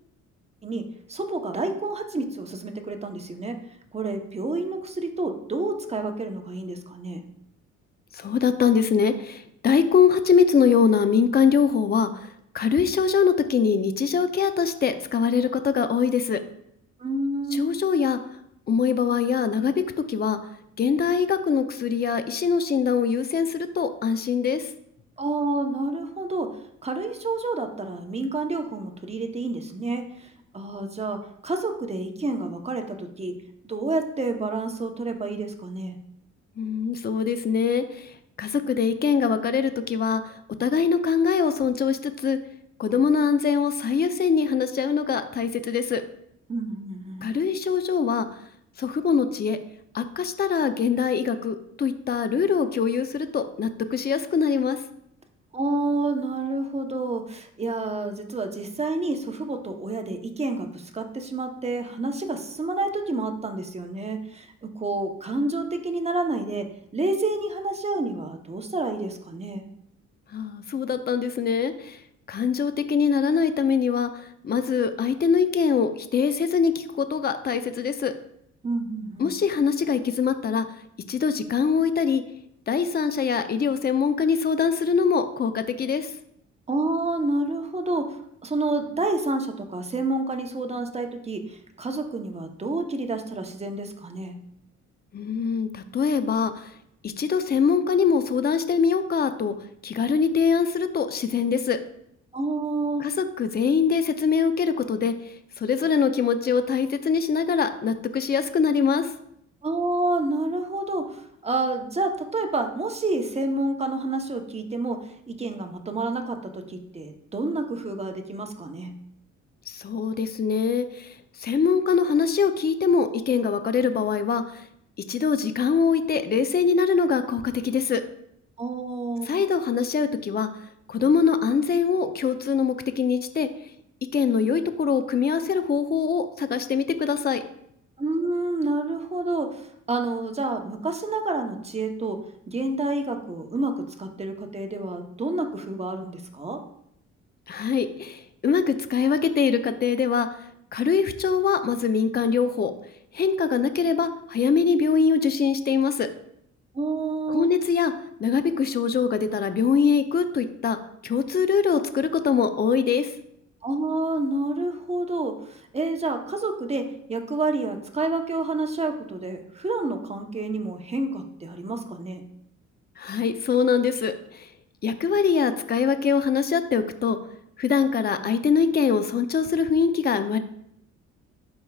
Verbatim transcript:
に祖母が大根蜂蜜を勧めてくれたんですよね。これ、病院の薬とどう使い分けるのがいいんですかね。そうだったんですね。大根蜂蜜のような民間療法は、軽い症状の時に日常ケアとして使われることが多いです。うーん。症状や重い場合や長引く時は、現代医学の薬や医師の診断を優先すると安心です。ああ、なるほど。軽い症状だったら民間療法も取り入れていいんですね。ああ、じゃあ家族で意見が分かれた時、どうやってバランスを取ればいいですかね。うーん、そうですね。家族で意見が分かれるときは、お互いの考えを尊重しつつ、子どもの安全を最優先に話し合うのが大切です。うんうんうんうん。軽い症状は、祖父母の知恵、悪化したら現代医学といったルールを共有すると納得しやすくなります。ああ、なるほど。いやー、実は実際に祖父母と親で意見がぶつかってしまって、話が進まない時もあったんですよね。こう、感情的にならないで、冷静に話し合うにはどうしたらいいですかね。ああ、そうだったんですね。感情的にならないためには、まず相手の意見を否定せずに聞くことが大切です。うんうんうん。もし話が行き詰まったら、一度時間を置いたり、第三者や医療専門家に相談するのも効果的です。ああ、なるほど。その第三者とか専門家に相談したい時、家族にはどう切り出したら自然ですかね。うーん、例えば、一度専門家にも相談してみようかと気軽に提案すると自然です。ああ。家族全員で説明を受けることで、それぞれの気持ちを大切にしながら納得しやすくなります。ああ、なるほど。あー、じゃあ、例えば、もし専門家の話を聞いても意見がまとまらなかった時って、どんな工夫ができますかね？そうですね。専門家の話を聞いても意見が分かれる場合は、一度時間を置いて冷静になるのが効果的です。ああ。再度話し合うときは、子どもの安全を共通の目的にして、意見の良いところを組み合わせる方法を探してみてください。うーん、なるほど。あの、じゃあ、昔ながらの知恵と現代医学をうまく使っている家庭では、どんな工夫があるんですか？はい。うまく使い分けている家庭では、軽い不調はまず民間療法、変化がなければ早めに病院を受診しています。あ高あ。熱や長引く症状が出たら病院へ行くといった共通ルールを作ることも多いです。ああ、なるほど。えー、じゃあ家族で役割や使い分けを話し合うことで、普段の関係にも変化ってありますかね？はい、そうなんです。役割や使い分けを話し合っておくと、普段から相手の意見を尊重する雰囲気が生まれ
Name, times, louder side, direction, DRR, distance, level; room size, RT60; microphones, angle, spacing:
voice 1, 0.6-3.5 3.9-7.2 17.0-17.7 25.2-26.6 26.8-30.3 30.5-36.0 46.5-47.3 55.5-66.7 66.9-69.7 78.6-79.3 86.7-88.2 88.4-94.4 102.3-103.1 109.6-115.0 115.3-118.9 128.6-129.3 138.0-142.2 142.5-146.6 156.7-157.5 163.6-172.3, right 2 dB, 20° right, 5 dB, 0.9 m, -29 dB
voice 2, 8.1-12.1 12.5-16.4 17.5-18.2 18.7-20.4 20.8-24.7 36.6-38.1 38.4-40.3 40.6-42.4 42.8-46.0 47.2-48.3 48.8-49.6 49.9-54.8 70.3-72.0 72.3-78.1 79.2-80.7 81.1-82.2 82.7-86.1 95.1-96.7 97.0-99.5 99.8-101.8 103.0-103.1 103.4-105.1 105.6-109.1 119.7-121.1 121.4-124.4 125.1-128.0 129.3-130.5 130.9-133.5 134.1-137.4 147.5-150.3 150.7-152.7 153.1-156.1 157.3-157.9 158.2-160.8 161.0-163.1 173.0-174.5 174.8-177.2 177.6-180.4, left 6 dB, 30° left, 10 dB, 0.6 m, -23 dB
11.5 x 4.7 x 2.4 m, 0.71 s
cardioid pair, 90°, 30 cm